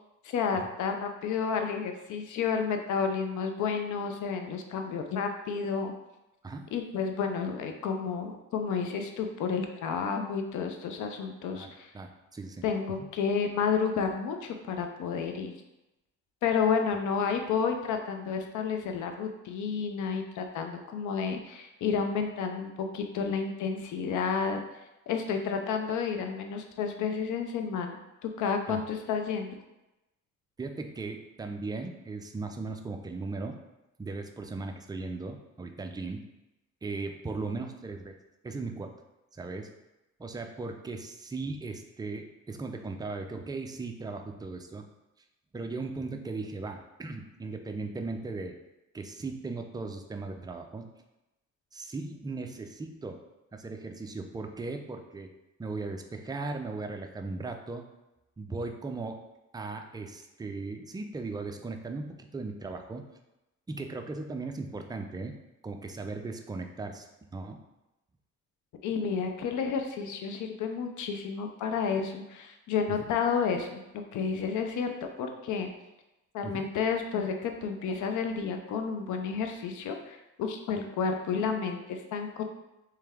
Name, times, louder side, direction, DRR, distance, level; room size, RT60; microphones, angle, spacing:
voice 1, 0.2-5.9 6.7-11.9 12.6-15.5 16.4-24.6 25.1-29.5 68.8-73.8 74.1-74.9 75.2-75.7 76.3-82.4, left 6 dB, 75° left, 5 dB, 0.6 m, -31 dB
voice 2, 11.5-12.6 28.7-28.8 30.6-33.6 34.0-36.2 36.8-38.2 38.4-38.9 39.3-39.7 40.2-44.8 45.5-48.6 48.9-50.9 51.7-53.2 53.5-55.3 55.6-57.9 58.4-59.2 59.5-63.1 63.7-65.4 65.6-67.6 76.4-76.6, right 3 dB, 15° right, 4 dB, 0.4 m, -37 dB
3.3 x 3.2 x 3.5 m, 0.96 s
cardioid pair, 90°, 30 cm